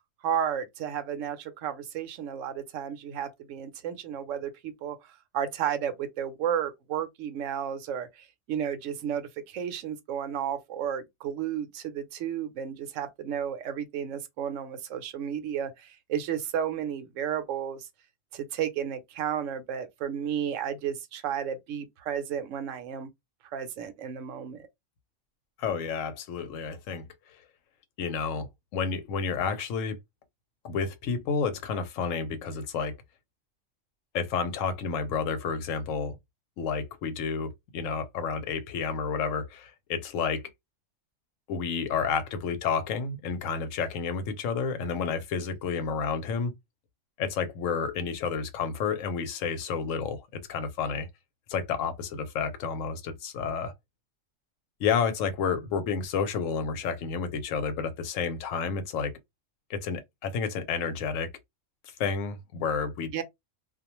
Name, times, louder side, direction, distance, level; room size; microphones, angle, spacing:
voice 1, 0.2-17.9 18.3-23.1 23.4-24.7 63.1-63.2, right 9 dB, 80° right, 0.9 m, -33 dB
voice 2, 25.6-27.0 28.0-30.0 30.6-32.9 34.1-36.2 36.6-40.4 41.5-46.5 47.2-51.1 51.5-53.7 54.8-59.1 59.7-61.3 62.0-63.1, left 5 dB, 80° left, 1.0 m, -30 dB
2.4 x 2.1 x 2.9 m
omnidirectional pair, 1.3 m